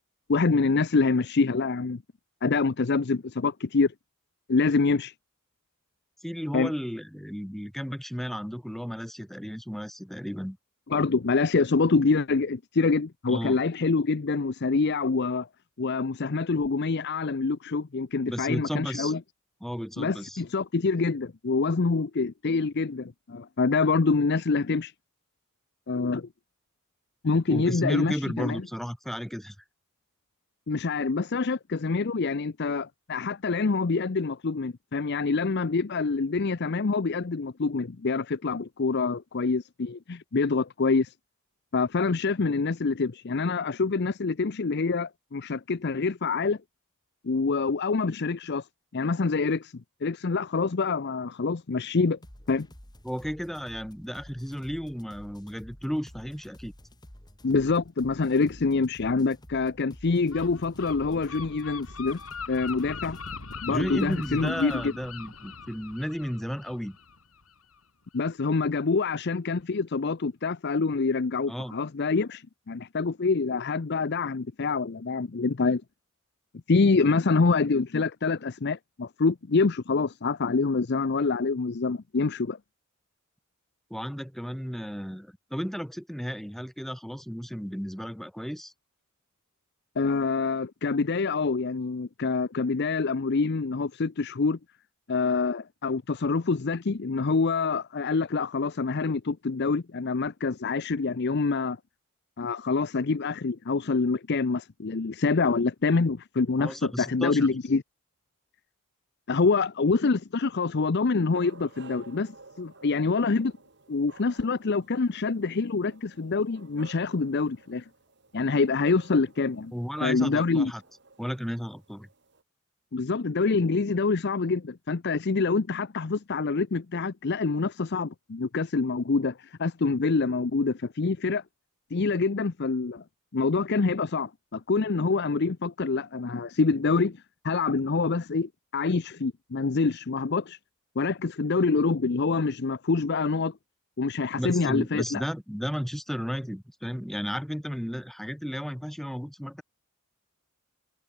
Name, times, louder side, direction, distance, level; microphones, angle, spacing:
voice 1, 0.3-2.0 2.4-3.9 4.5-5.1 6.5-6.7 10.9-15.5 15.8-19.2 20.0-24.9 25.9-26.3 27.2-28.6 30.7-41.1 41.7-46.6 47.2-48.6 48.9-49.7 50.0-52.2 52.5-52.7 57.4-62.2 62.5-63.2 63.6-64.9 68.1-72.4 72.7-75.8 76.7-82.6 90.0-94.6 95.1-101.8 102.4-107.8 109.3-113.5 113.9-117.8 118.3-119.7 120.0-120.7 122.9-131.4 131.9-133.0 133.3-137.2 137.4-140.6 141.0-143.5 144.0-145.2, left 4 dB, 50° left, 0.6 m, -26 dB
voice 2, 6.2-10.6 13.3-13.6 18.2-19.1 19.6-20.4 27.5-29.6 53.0-56.7 63.7-67.0 71.5-71.8 76.9-77.3 83.9-88.7 106.6-107.5 119.7-120.8 121.2-122.1 144.4-149.6, equal, ahead, 3.5 m, -33 dB
sound 1, 52.2-64.9, equal, 20° left, 3.3 m, -51 dB
Gull seagull, 60.3-67.8, left 5 dB, 80° left, 6.3 m, -41 dB
sound 2, 111.3-122.4, right 3 dB, 55° right, 5.2 m, -53 dB
head